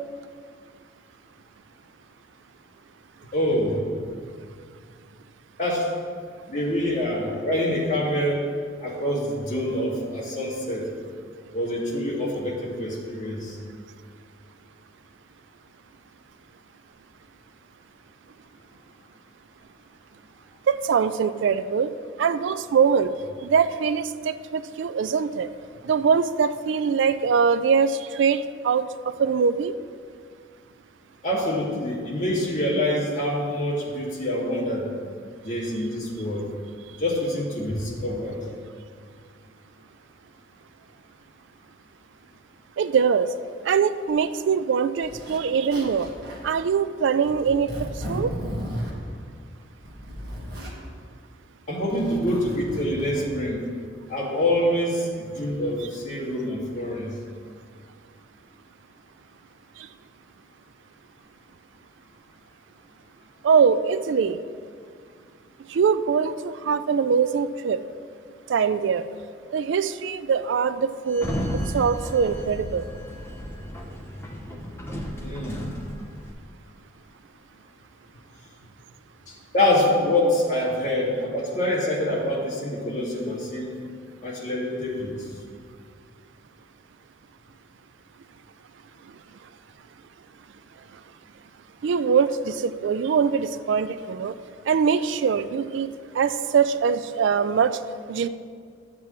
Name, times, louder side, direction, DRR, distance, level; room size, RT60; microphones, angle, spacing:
voice 1, 3.3-3.8 5.6-5.9 6.5-8.5 8.8-10.9 11.5-13.6 31.2-34.9 35.4-36.4 37.0-38.4 51.7-53.6 54.1-57.1 75.2-75.7 79.3-83.7 84.2-85.3, left 1 dB, 40° left, -5 dB, 2.2 m, -26 dB
voice 2, 20.7-21.9 22.2-23.1 23.4-25.5 25.8-29.7 42.8-43.3 43.6-46.1 46.4-48.4 63.4-64.4 65.7-67.8 68.5-69.0 69.5-71.3 71.7-72.9 91.8-94.3 94.7-95.9 96.1-97.8 98.1-98.3, right 6 dB, 70° right, 12 dB, 0.3 m, -22 dB
Zipper (clothing), 44.1-44.2 45.0-45.4 45.7-46.5 47.2-49.0 49.7-50.7 51.7-53.2, equal, 55° right, 1.8 m, -34 dB
Sliding door, 71.1-76.3, equal, 15° left, 0.8 m, -33 dB
13.0 x 7.5 x 3.1 m, 2.1 s
head